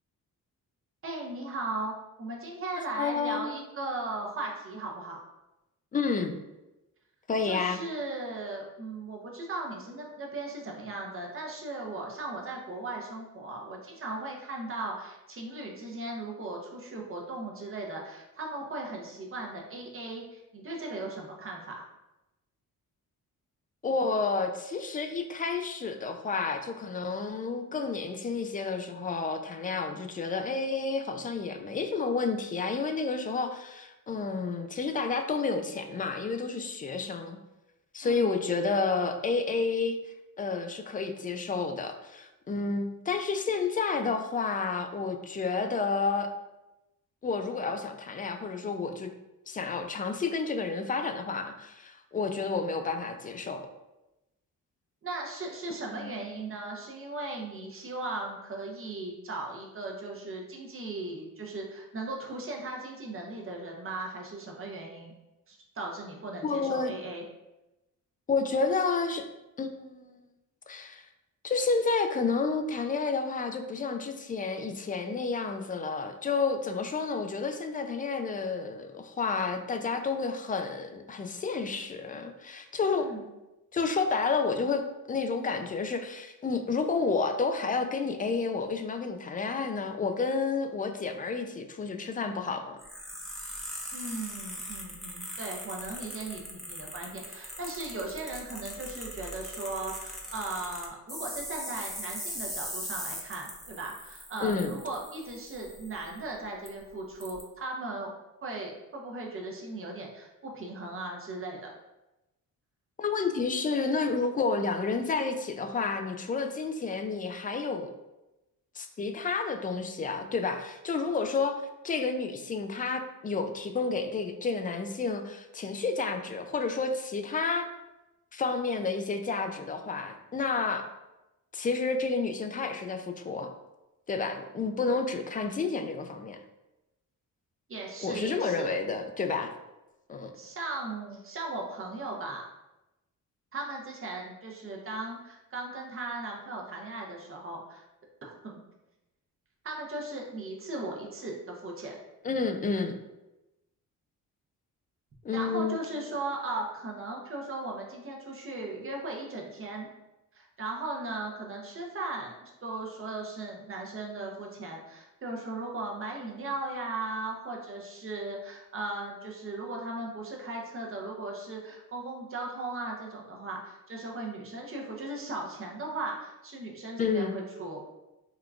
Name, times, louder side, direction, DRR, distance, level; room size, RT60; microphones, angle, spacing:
voice 1, 1.0-5.2 7.5-21.8 38.0-38.4 55.0-65.1 65.5-67.2 83.0-83.2 93.9-108.1 108.4-111.7 137.7-138.7 140.3-142.5 143.5-147.8 148.2-148.6 149.6-152.0 155.3-159.9 160.3-177.8, right 2 dB, 35° right, 0 dB, 0.8 m, -37 dB
voice 2, 3.0-3.5 5.9-6.4 7.3-7.8 23.8-37.4 37.9-40.0 40.4-46.3 47.2-49.1 49.5-53.7 55.9-56.1 66.4-66.9 68.3-69.2 69.6-70.2 70.7-71.1 71.4-83.1 83.7-92.8 104.4-104.7 113.0-117.9 118.8-121.6 121.8-127.7 128.3-130.9 131.5-133.5 134.1-136.4 138.0-139.5 140.1-140.3 152.2-153.0 155.2-155.8 177.0-177.4, left 4 dB, 25° left, 6 dB, 0.3 m, -30 dB
sound 1, 92.8-106.2 106.7-106.8 107.2-107.4, equal, ahead, 0.8 m, -40 dB
3.6 x 2.2 x 2.3 m, 0.97 s
supercardioid pair, 55°, 38 cm